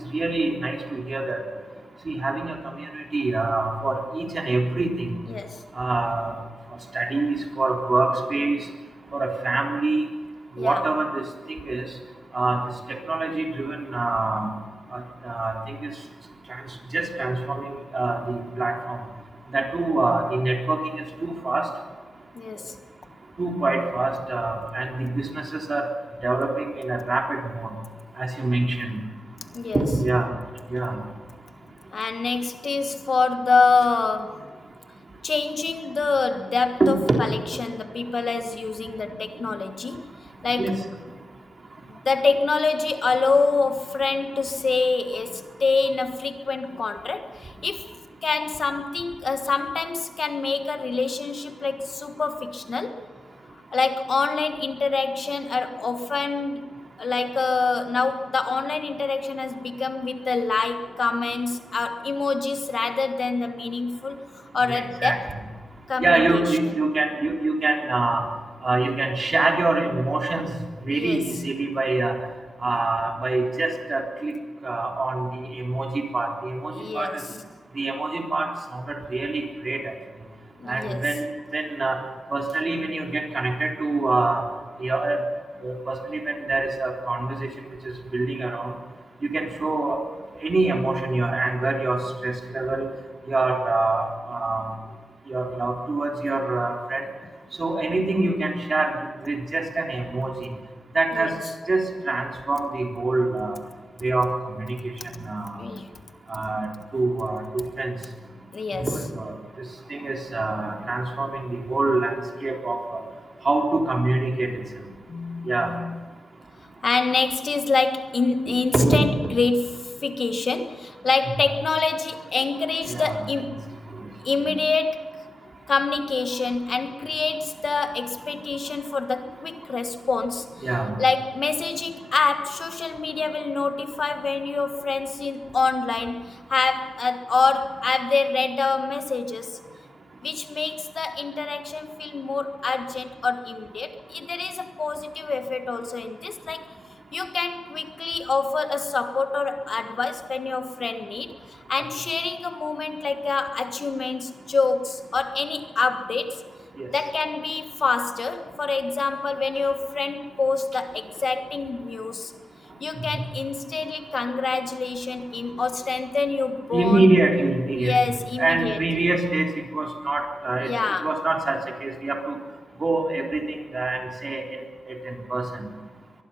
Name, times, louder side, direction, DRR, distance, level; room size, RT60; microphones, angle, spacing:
voice 1, 0.1-1.4 2.0-5.2 5.8-6.3 6.9-8.7 9.1-10.1 10.6-11.2 11.5-11.8 12.3-12.6 13.1-14.5 14.9-15.9 16.5-16.6 16.9-19.0 19.5-20.8 21.2-21.7 23.4-25.9 26.2-27.7 28.2-29.0 29.7-30.3 30.7-31.0 36.8-37.2 39.1-39.2 40.6-40.7 64.7-65.2 66.0-68.2 68.6-70.5 70.9-72.1 72.6-74.3 74.6-75.9 76.1-77.2 77.8-79.9 80.7-82.0 82.3-84.4 84.8-85.2 85.6-87.5 88.1-88.7 89.2-90.0 90.4-92.9 93.3-94.7 95.3-97.0 97.6-98.9 99.2-100.5 100.9-101.3 101.7-103.6 104.0-104.8 105.2-105.7 106.3-106.7 106.9-107.9 108.7-109.3 109.9-112.1 112.4-113.0 113.4-114.5 115.5-115.7 118.7-119.3 122.9-123.3 124.4-124.6 130.6-130.9 156.8-156.9 163.1-163.2 166.7-169.5 169.7-170.7 171.0-172.4 172.8-174.4 174.9-175.7, right 2 dB, 35° right, 1 dB, 3.8 m, -25 dB
voice 2, 5.3-5.6 10.6-10.8 22.3-22.8 29.5-29.8 31.9-34.5 35.2-40.1 40.4-40.8 41.9-47.9 48.2-53.0 53.7-56.7 57.0-64.2 64.5-65.3 65.9-66.4 70.9-71.2 76.7-77.2 80.6-81.0 101.1-101.3 105.2-105.3 105.6-105.9 108.5-108.9 115.1-116.0 116.8-123.6 124.2-125.3 125.7-130.7 131.0-139.6 140.2-146.7 147.1-156.4 156.9-162.3 162.8-167.0 167.8-168.8 170.6-171.2, left 4 dB, 50° left, 8 dB, 1.4 m, -26 dB
23.5 x 20.5 x 5.7 m, 1.5 s
wide cardioid pair, 130°, 0 cm